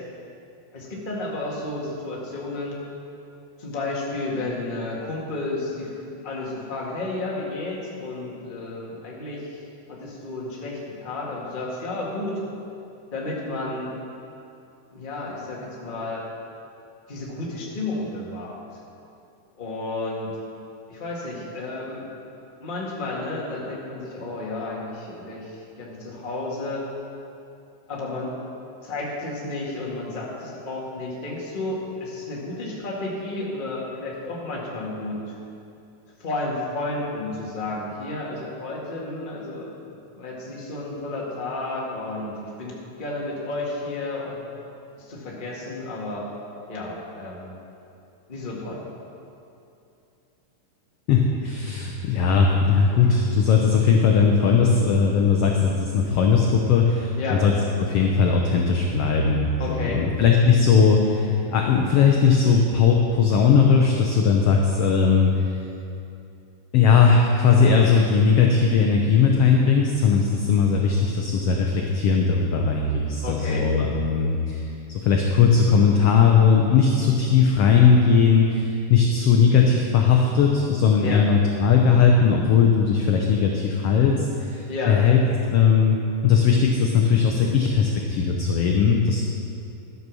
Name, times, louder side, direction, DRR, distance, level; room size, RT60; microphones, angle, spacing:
voice 1, 0.7-2.8 3.6-5.9 6.2-9.6 9.9-12.4 13.1-13.9 14.9-16.3 17.1-18.6 19.6-20.4 20.9-22.1 22.6-26.8 27.9-28.3 28.8-35.2 36.2-39.7 40.1-44.5 45.0-46.3 46.7-47.5 48.3-48.8 57.2-57.4 59.6-60.0 73.2-73.7 81.0-81.2 84.7-85.0, left 2 dB, 25° left, -4 dB, 1.2 m, -32 dB
voice 2, 51.1-57.5 57.8-65.6 66.7-85.2 85.5-86.0 86.2-89.2, left 6 dB, 75° left, 1 dB, 1.4 m, -19 dB
12.5 x 6.9 x 6.2 m, 2.7 s
omnidirectional pair, 3.6 m